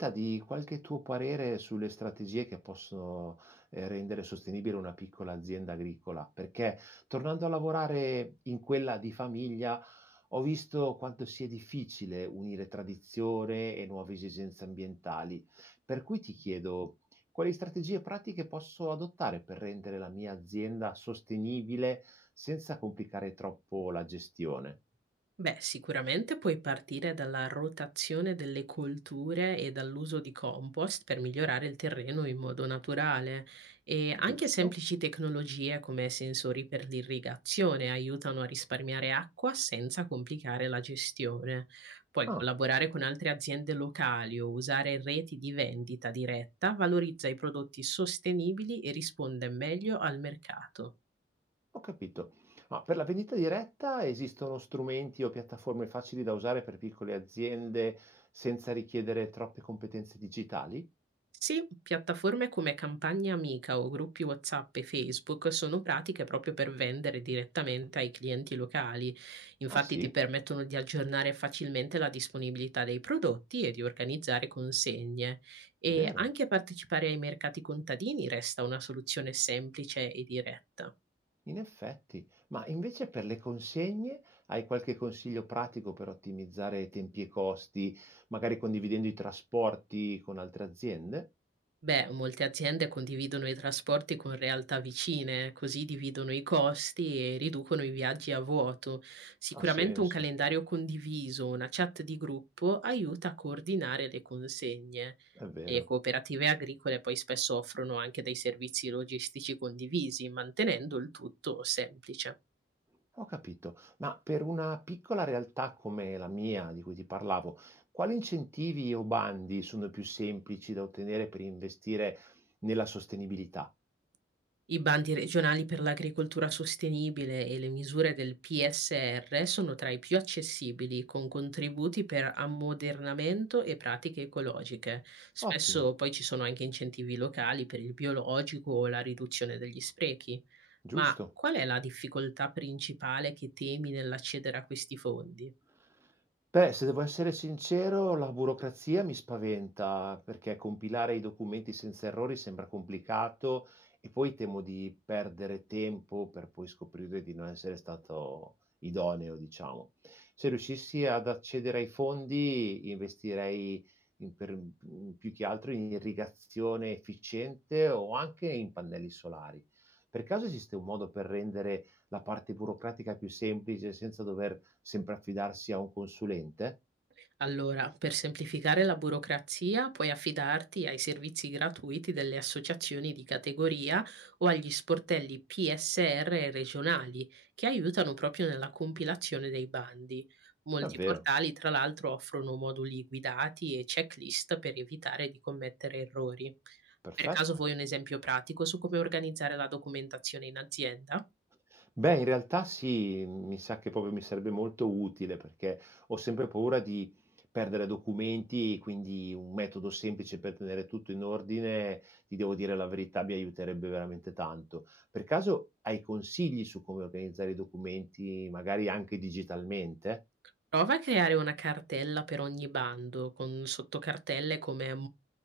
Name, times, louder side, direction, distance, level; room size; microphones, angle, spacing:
voice 1, 0.0-16.9 17.4-24.7 34.3-34.7 42.3-42.4 51.8-52.3 52.6-60.8 69.7-70.1 75.9-76.2 81.5-82.2 82.5-91.3 99.5-100.0 105.4-105.8 113.2-122.3 122.6-123.7 135.4-135.8 140.8-141.3 146.5-153.9 154.2-158.5 158.8-163.8 164.2-169.6 170.1-171.8 172.1-174.6 174.9-176.7 190.8-191.2 197.0-197.4 201.7-207.1 207.5-220.2, right 1 dB, 15° right, 0.4 m, -36 dB
voice 2, 25.4-50.9 61.4-80.9 91.8-105.1 105.7-112.3 124.7-140.4 140.9-141.2 141.4-145.5 177.4-190.3 190.7-196.8 197.2-201.2 220.7-225.1, right 5 dB, 65° right, 0.5 m, -33 dB
4.0 x 2.9 x 3.9 m
head